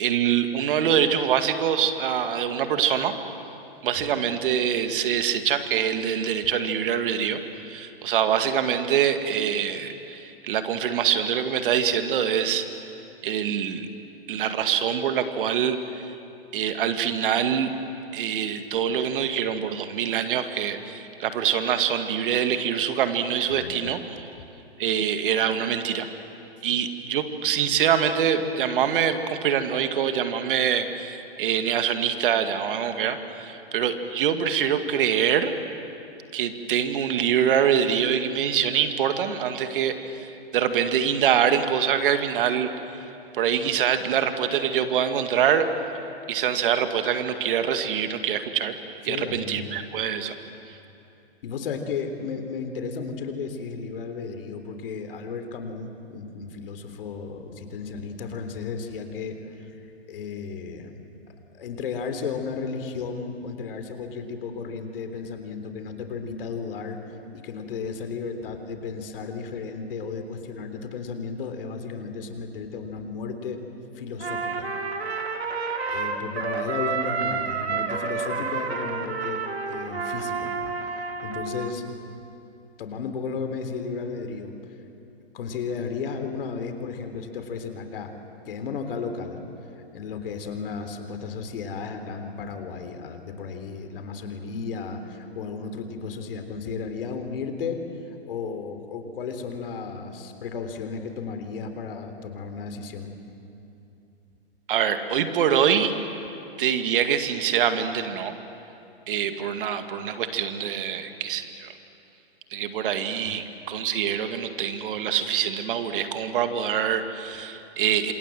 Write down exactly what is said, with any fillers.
El, uno de los derechos básicos ah, de una persona básicamente se desecha, que es el del derecho al libre albedrío. O sea, básicamente eh, la confirmación de lo que me está diciendo es el, la razón por la cual eh, al final eh, todo lo que nos dijeron por dos mil años, que las personas son libres de elegir su camino y su destino, eh, era una mentira. Y yo sinceramente, llamarme conspiranoico, llamarme eh, negacionista, llamarme como quiera, pero yo prefiero creer que tengo un libre albedrío y que mis decisiones importan antes que de repente indagar en cosas que al final, por ahí quizás la respuesta que yo pueda encontrar quizás sea la respuesta que no quiera recibir, no quiera escuchar y arrepentirme después de eso. Y vos sabés que me, me interesa mucho lo que decís del libre albedrío, porque Albert Camus, un, un filósofo existencialista francés, decía que eh, entregarse a una religión o entregarse a cualquier tipo de corriente de pensamiento que no te permita dudar y que no te dé esa libertad de pensar diferente o de cuestionarte estos pensamientos es básicamente someterte a una muerte filosófica. Eh, porque no es la vida en la muerte, la muerte filosófica es la muerte eh, física. Entonces, tomando un poco lo que me decía el libre albedrío, ¿considerarías alguna vez, por ejemplo, si te ofrecen acá, quedémonos acá local, en lo que son las supuestas sociedades acá en Paraguay, de por ahí la masonería o algún otro tipo de sociedad, ¿considerarías unirte o, o cuáles son las precauciones que tomarías para tomar una decisión? A ver, hoy por hoy te diría que sinceramente no, eh, por, una, por una cuestión de, qué sé yo, de que por ahí considero que no tengo la suficiente madurez como para poder... Eh,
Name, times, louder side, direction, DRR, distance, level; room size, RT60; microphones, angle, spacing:
voice 1, 0.0-3.1 3.8-12.7 13.2-13.9 14.3-16.1 16.5-17.7 18.1-24.0 24.8-26.1 26.6-35.5 36.3-43.1 43.4-45.7 46.3-48.8 49.0-50.4 104.7-105.9 106.6-108.3 109.1-111.7 112.5-118.1, right 8 dB, 55° right, 8 dB, 2.1 m, -24 dB
voice 2, 23.5-23.9 49.1-49.8 51.4-60.9 61.5-67.0 67.4-73.6 74.0-74.7 75.9-80.5 80.8-81.9 82.8-84.5 85.3-88.1 88.5-89.4 89.9-97.8 98.3-103.1 113.2-113.4, left 5 dB, 60° left, 7 dB, 3.6 m, -34 dB
Trumpet, 74.2-81.8, right 5 dB, 90° right, 2.9 m, -30 dB
28.5 x 26.5 x 7.8 m, 2.8 s
hypercardioid pair, 130°, 31 cm